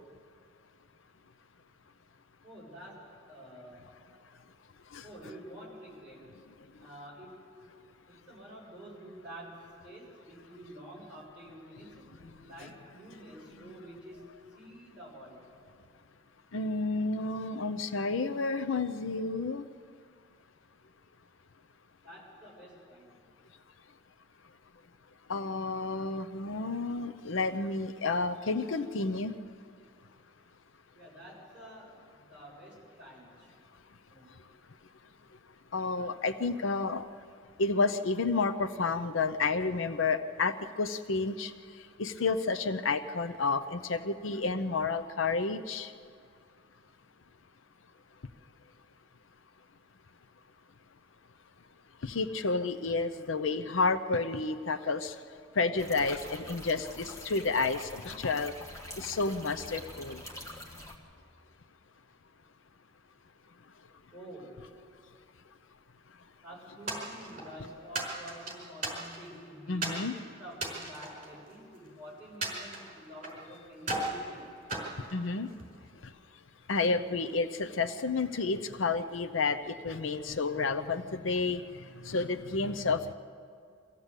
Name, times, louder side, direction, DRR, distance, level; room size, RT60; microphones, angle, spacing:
voice 1, 2.4-3.8 5.0-6.2 6.8-7.4 8.1-14.3 14.5-15.4 22.0-23.2 30.9-33.6 34.1-34.4 64.1-64.6 66.4-74.5, equal, 5° right, -7 dB, 7.1 m, -49 dB
voice 2, 16.5-19.6 25.3-29.4 35.7-37.0 37.6-41.5 42.0-45.9 52.0-55.1 55.6-58.5 59.0-60.2 69.7-70.1 75.1-75.5 76.7-81.6 82.1-83.1, left 3 dB, 80° left, 11 dB, 0.7 m, -30 dB
sound 1, 55.8-61.0, left 1 dB, 15° left, 1.7 m, -45 dB
sound 2, 66.9-67.5 67.9-69.4 69.8-70.1 70.5-71.9 72.4-73.4 73.8-74.2 74.7-75.7, right 2 dB, 35° right, 4.7 m, -36 dB
23.5 x 15.5 x 8.2 m, 2.3 s
head